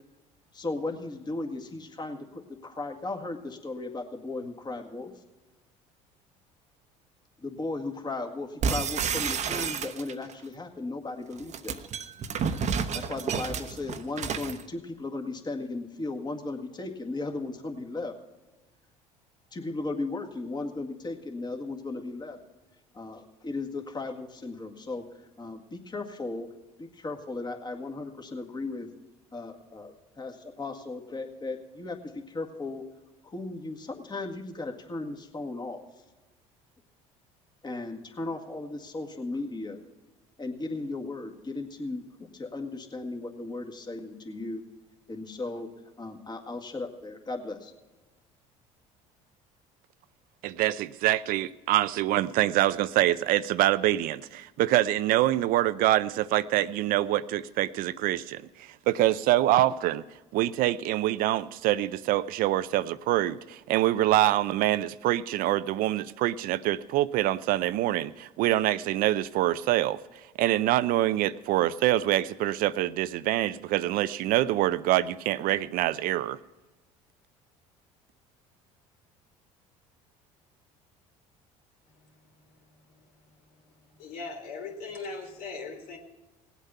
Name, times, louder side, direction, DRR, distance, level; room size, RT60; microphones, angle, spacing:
voice 1, 0.5-5.1 7.4-11.8 12.9-18.1 19.5-22.4 22.9-25.0 25.4-26.5 26.8-28.9 29.3-32.8 33.2-35.8 37.6-39.8 40.4-44.6 45.1-45.7 46.0-47.7, left 2 dB, 25° left, 4 dB, 1.9 m, -36 dB
sound 1, 8.6-10.3 11.3-14.6, right 6 dB, 45° right, 0.9 m, -30 dB
voice 2, 50.4-60.0 60.3-70.0 70.4-76.4, right 14 dB, 65° right, 16 dB, 0.5 m, -25 dB
voice 3, 84.0-86.0, left 4 dB, 70° left, 1 dB, 3.3 m, -39 dB
18.0 x 8.2 x 5.6 m, 1.1 s
supercardioid pair, 80°, 16 cm